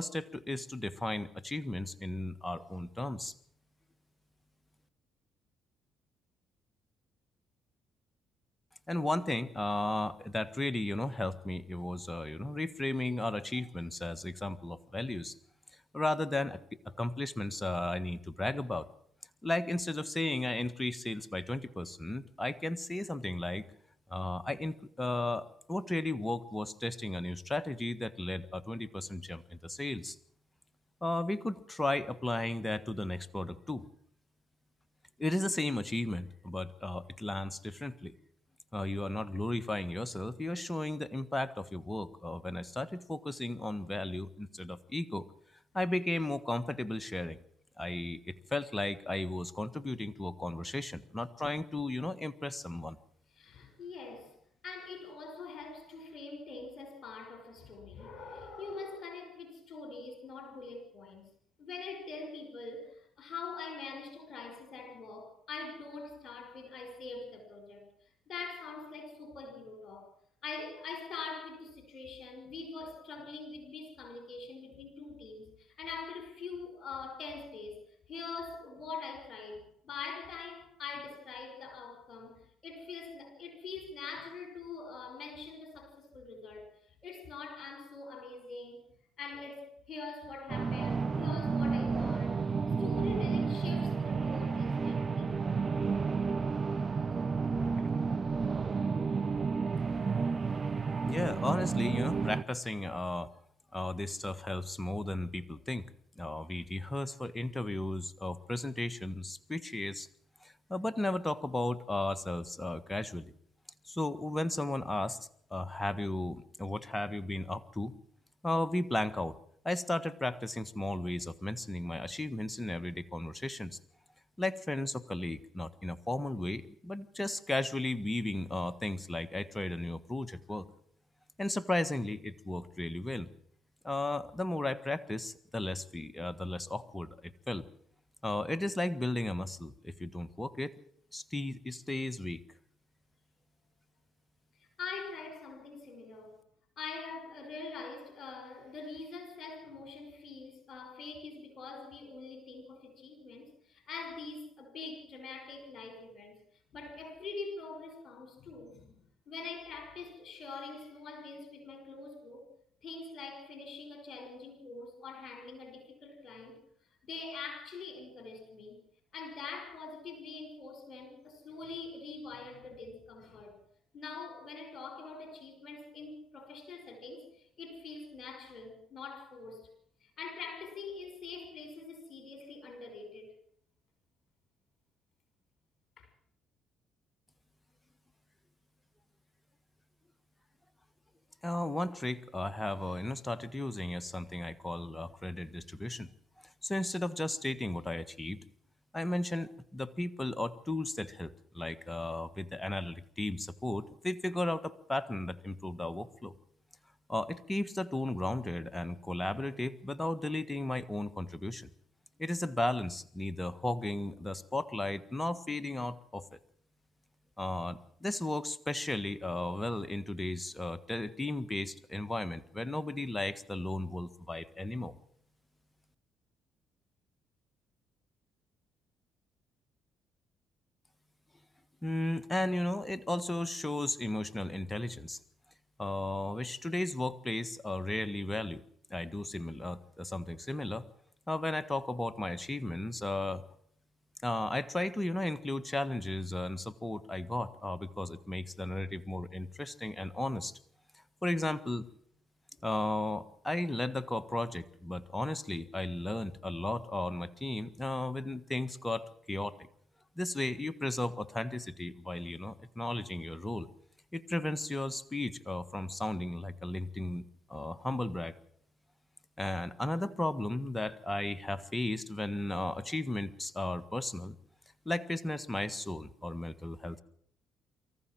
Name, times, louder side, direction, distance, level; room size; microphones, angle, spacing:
voice 1, 0.0-3.4 8.9-15.4 15.9-16.6 16.8-18.9 19.4-23.6 24.1-30.2 31.0-33.9 35.2-38.1 38.7-45.2 45.7-47.4 47.8-53.0 101.1-103.3 103.7-105.9 106.2-110.1 110.4-113.3 113.9-115.2 115.5-117.9 118.4-119.4 119.6-123.8 124.4-130.7 131.4-133.3 133.8-137.7 138.2-140.7 141.1-142.4 191.4-196.1 196.6-198.4 198.9-206.3 207.1-211.7 212.2-216.2 217.4-224.9 231.8-235.2 235.8-238.6 238.9-240.8 241.3-243.4 244.2-250.6 251.2-251.9 252.6-259.7 260.1-263.7 264.1-268.4 269.4-274.4 274.8-277.0, left 2 dB, 15° left, 1.5 m, -35 dB
voice 2, 53.4-54.4 54.6-61.3 61.6-67.8 68.3-70.1 70.4-86.7 87.0-88.9 89.2-92.5 92.8-95.4 97.1-97.2 97.5-97.9 144.8-146.4 146.8-156.4 156.7-158.9 159.3-162.5 162.8-166.6 167.0-168.8 169.1-173.6 173.9-179.7 180.0-183.3 186.0-186.1, left 4 dB, 55° left, 5.7 m, -44 dB
sound 1, 90.5-102.4, right 5 dB, 40° right, 0.9 m, -31 dB
24.5 x 14.5 x 7.7 m
hypercardioid pair, 55°, 0 cm